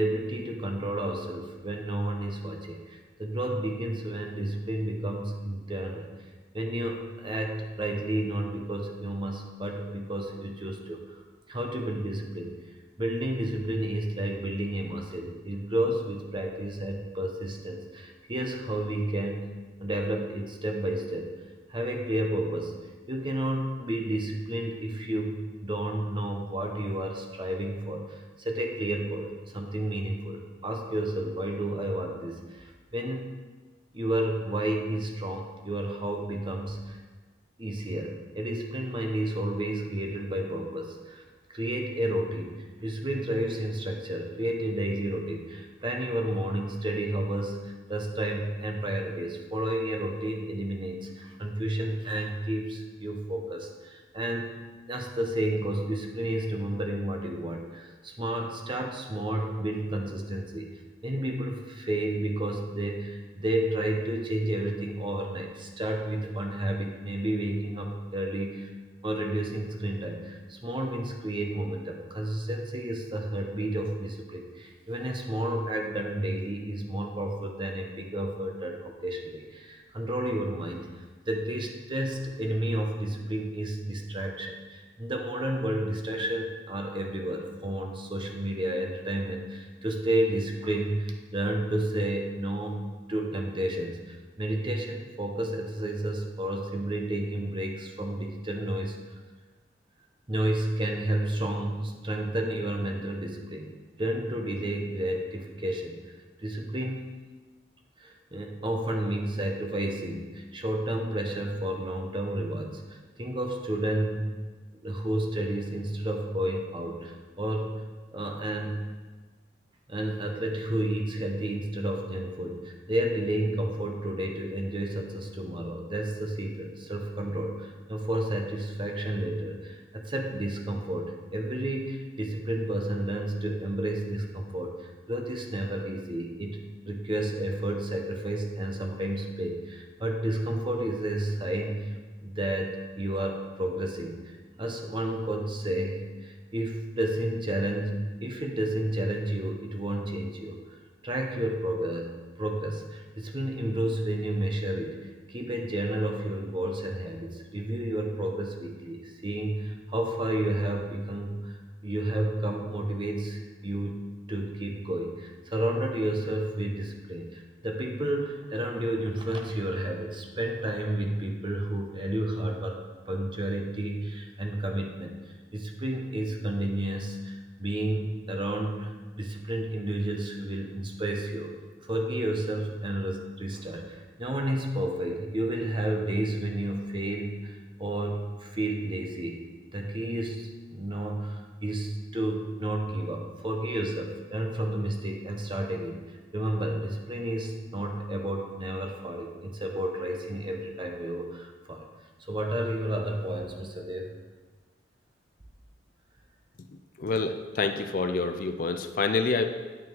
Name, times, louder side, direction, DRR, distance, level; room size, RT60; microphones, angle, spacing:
voice 1, 0.0-6.1 6.5-11.2 11.5-12.5 13.0-19.4 19.8-21.3 21.7-22.7 23.1-33.3 33.9-37.0 37.6-41.2 41.5-42.6 42.8-54.5 54.9-68.7 69.0-92.8 93.1-99.0 100.3-106.1 106.4-107.0 108.0-114.3 114.7-117.8 118.1-118.8 119.9-141.9 142.2-164.0 164.3-172.8 173.1-181.5 181.8-189.4 189.7-201.9 202.3-204.1, right 1 dB, 30° right, 3 dB, 0.9 m, -31 dB
voice 2, 207.0-209.4, left 4 dB, 50° left, 8 dB, 0.5 m, -27 dB
9.1 x 6.1 x 4.5 m, 1.3 s
head